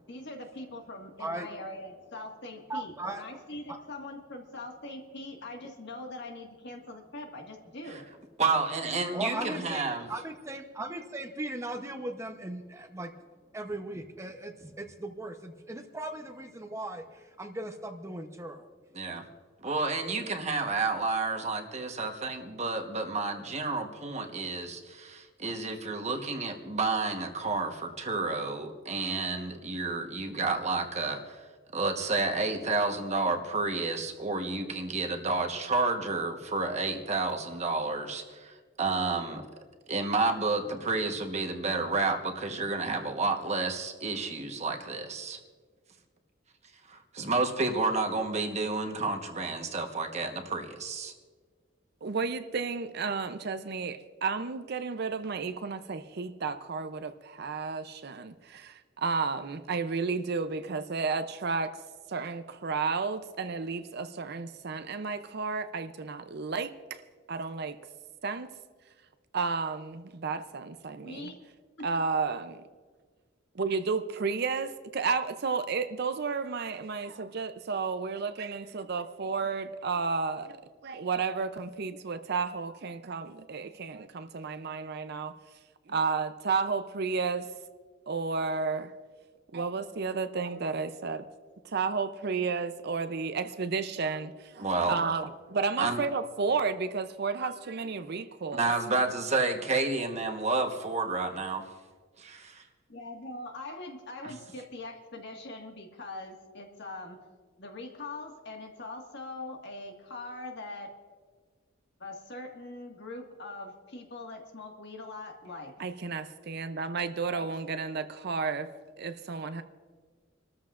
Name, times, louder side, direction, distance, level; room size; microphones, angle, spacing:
voice 1, 0.1-8.0 9.2-9.7 71.0-71.4 71.8-72.0 102.9-107.2 107.6-110.9 112.0-115.7 117.3-117.5, left 2 dB, 60° left, 1.7 m, -42 dB
voice 2, 2.7-3.2 3.7-3.8 9.1-9.8 10.1-13.1 13.5-18.7, right 1 dB, 15° right, 0.8 m, -38 dB
voice 3, 8.4-10.1 18.9-19.2 19.6-31.4 31.7-39.4 39.9-45.4 46.9-51.1 94.6-95.0 95.8-96.0 98.5-101.6 102.2-102.6 104.2-104.3, right 3 dB, 35° right, 1.2 m, -30 dB
voice 4, 52.0-61.7 62.1-67.0 67.3-67.8 68.2-68.5 69.3-71.3 71.8-72.6 73.5-80.6 80.8-85.3 85.9-87.5 88.1-88.9 89.5-91.2 91.6-98.7 115.8-118.7 119.0-119.6, right 4 dB, 55° right, 0.6 m, -32 dB
28.5 x 13.5 x 2.5 m
head